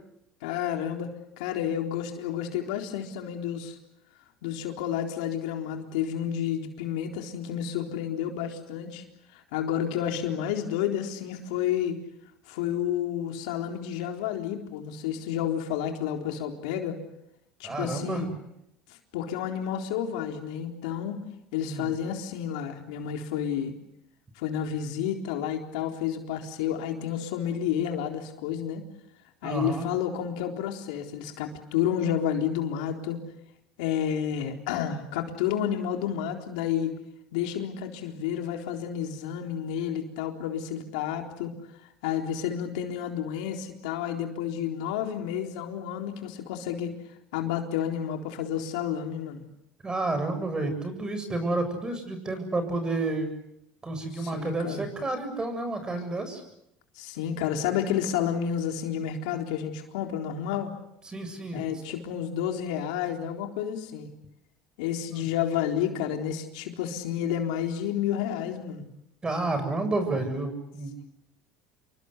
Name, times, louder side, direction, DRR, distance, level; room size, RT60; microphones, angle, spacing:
voice 1, 0.4-3.8 4.4-9.0 9.3-12.0 12.5-17.0 17.6-18.3 19.1-21.2 21.5-23.8 24.4-28.8 29.4-33.2 33.8-36.9 37.3-41.5 42.0-47.0 47.3-49.4 54.2-54.9 57.0-60.7 61.5-64.1 64.8-68.9, left 9 dB, 80° left, 3 dB, 3.9 m, -30 dB
voice 2, 17.6-18.2 21.6-21.9 29.4-29.9 49.8-53.3 53.8-56.4 61.1-61.6 65.1-65.2 69.2-71.1, right 2 dB, 20° right, 8 dB, 7.7 m, -30 dB
28.5 x 23.5 x 8.2 m, 0.80 s
supercardioid pair, 95°, 4 cm